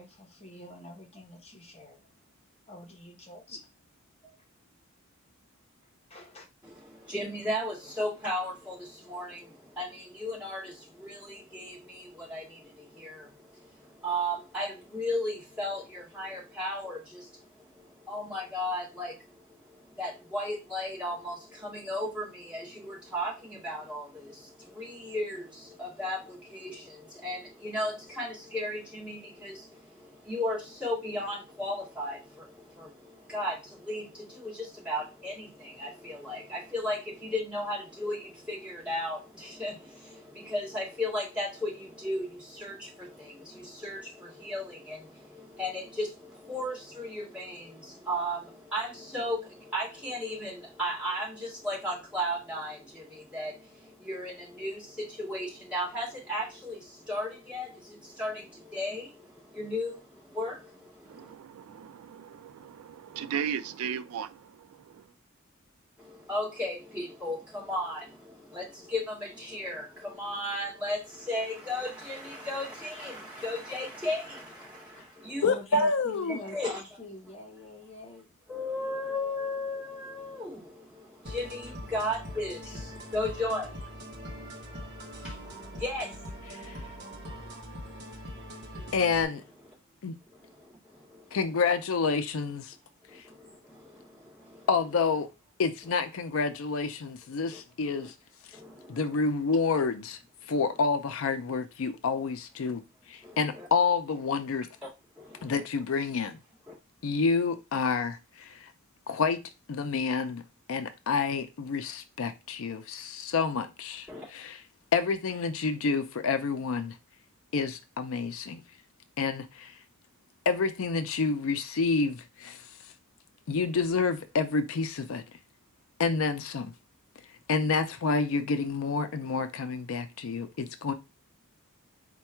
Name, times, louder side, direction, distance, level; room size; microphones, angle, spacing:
voice 1, 0.0-2.2 2.7-3.7 4.2-4.4 5.8-6.5 75.4-78.3, left 2 dB, 30° left, 0.9 m, -46 dB
voice 2, 6.6-61.3 66.0-75.4 75.7-75.9 76.3-76.7 78.5-87.6 87.8-89.0 90.3-91.4 93.1-94.7 97.5-97.6 98.0-98.1 98.5-99.2 100.5-100.6 103.2-103.7 104.8-104.9 105.2-105.6 106.7-106.8 114.1-114.3, left 1 dB, 5° right, 2.3 m, -36 dB
voice 3, 61.0-65.1, right 8 dB, 80° right, 0.3 m, -37 dB
voice 4, 75.4-76.4 86.5-86.8 88.9-89.4 90.0-90.2 91.3-92.7 93.1-93.2 94.7-95.3 95.6-98.1 98.9-100.2 100.5-102.8 103.1-104.7 105.4-106.4 107.0-108.7 109.1-109.4 109.7-110.4 110.7-114.6 114.9-117.0 117.5-118.6 119.2-119.8 120.5-122.7 123.5-125.2 126.0-126.7 127.5-130.9, left 4 dB, 65° left, 0.4 m, -28 dB
sound 1, 81.3-89.3, equal, 50° right, 0.8 m, -42 dB
4.4 x 2.3 x 4.3 m
head